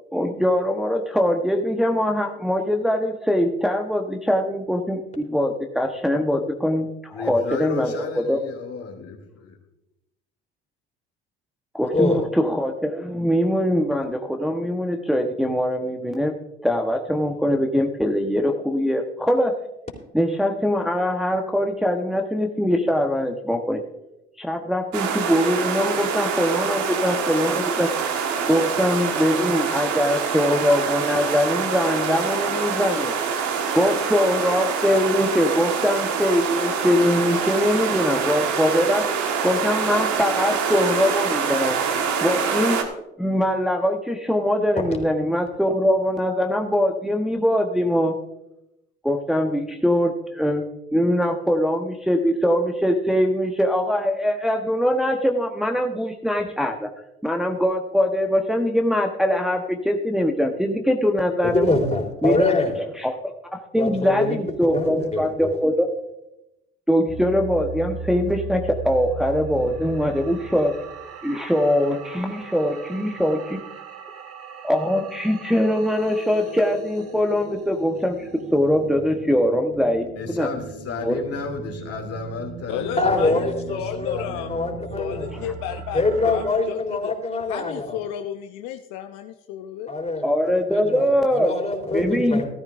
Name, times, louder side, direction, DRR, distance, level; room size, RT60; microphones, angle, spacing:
voice 1, 0.1-7.9 8.2-8.4 11.7-16.3 16.6-19.6 20.1-23.8 24.4-27.9 28.5-33.1 33.7-39.1 39.4-41.8 42.2-42.8 43.2-48.2 49.0-50.6 50.9-56.9 57.2-61.7 62.2-62.5 63.0-63.1 63.5-65.9 66.9-70.8 71.2-73.6 74.6-80.5 81.0-81.2 90.2-91.5 91.9-92.4, equal, ahead, 2 dB, 1.1 m, -22 dB
voice 2, 7.1-9.6 80.2-83.8 84.2-84.8, left 5 dB, 50° left, 2 dB, 2.6 m, -33 dB
voice 3, 11.9-12.2 61.4-62.8 63.8-65.6 83.0-84.2 84.5-85.5 85.9-88.0 89.9-92.4, left 2 dB, 20° left, 1 dB, 3.6 m, -24 dB
sound 1, 24.9-42.8, right 6 dB, 65° right, 1.6 m, -25 dB
sound 2, 67.1-86.5, right 4 dB, 50° right, 1.8 m, -38 dB
voice 4, 82.7-84.6 84.9-87.1 87.5-89.9, left 10 dB, 70° left, 7 dB, 0.7 m, -33 dB
15.5 x 13.5 x 2.6 m, 0.90 s
hypercardioid pair, 55°, 31 cm